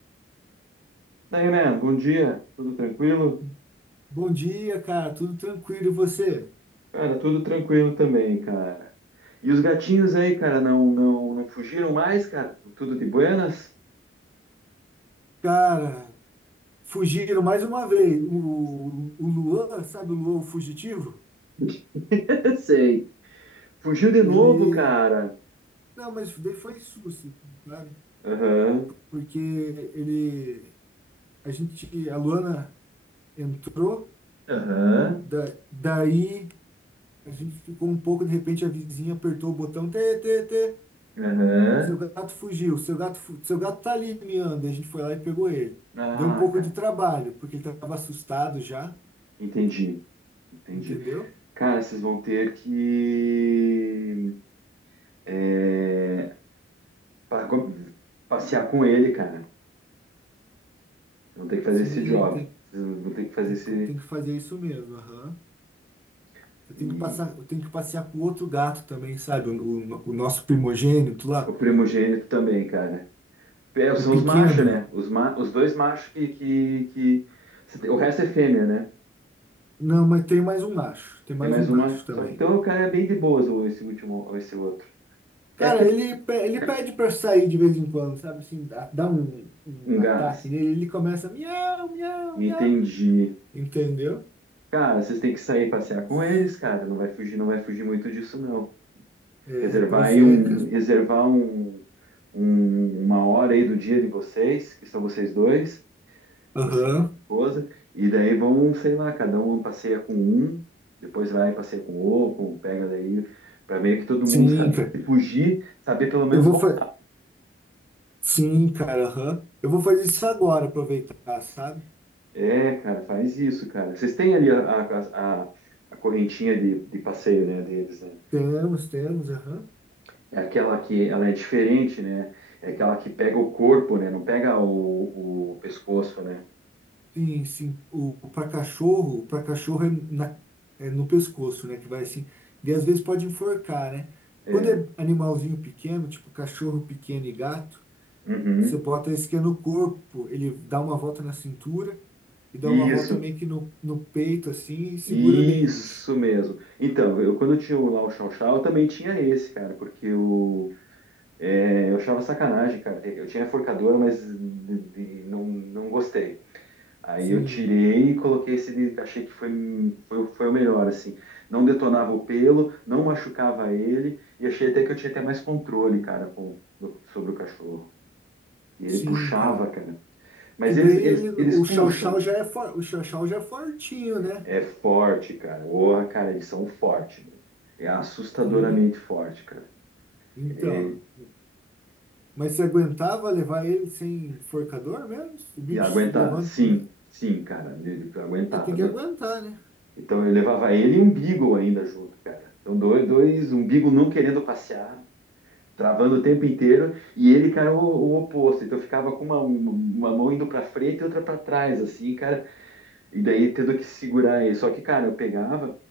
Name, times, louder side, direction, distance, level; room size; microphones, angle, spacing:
voice 1, 1.3-3.4 6.9-8.9 9.4-12.5 12.8-13.7 21.6-21.8 22.1-23.0 23.3-25.3 28.2-28.9 34.5-35.2 41.2-42.0 46.0-46.4 49.4-50.0 50.7-51.2 51.6-54.3 55.3-56.3 57.3-57.9 58.3-59.4 61.4-62.4 62.7-63.9 66.8-67.2 71.6-73.0 73.7-77.2 77.5-78.9 81.4-84.7 85.6-85.8 89.9-90.3 92.4-93.3 94.7-98.7 99.6-101.8 102.3-105.8 106.6-106.8 107.3-107.7 107.9-110.6 111.0-116.6 122.3-125.5 126.0-128.2 130.3-136.4 144.5-144.8 148.3-148.7 152.6-153.2 155.1-160.7 161.4-166.6 167.0-174.1 174.4-176.5 176.8-177.8 178.8-179.9 180.3-182.2 184.4-187.2 187.8-189.6 190.5-190.9 195.7-196.8 197.1-198.9 200.1-205.0 205.8-215.7, right 2 dB, 85° right, 0.8 m, -22 dB
voice 2, 4.1-6.5 15.4-16.1 16.9-21.2 24.2-24.9 26.0-27.9 29.1-30.7 31.4-32.7 33.4-34.1 35.3-36.5 37.3-40.7 41.9-45.7 46.1-48.9 50.7-51.3 61.8-62.5 63.5-65.4 66.8-71.5 74.0-74.7 79.8-82.3 85.6-92.7 93.5-94.2 99.5-100.6 106.5-107.1 114.3-114.9 116.3-116.8 118.2-121.8 128.3-129.7 137.2-140.4 140.8-142.3 142.6-144.1 144.5-147.7 148.7-152.0 152.5-155.8 167.3-167.7 178.9-179.6 180.7-184.5 188.5-188.8 190.4-190.9 192.4-196.8 198.5-199.6, equal, 10° right, 0.5 m, -25 dB
6.5 x 6.1 x 2.5 m
head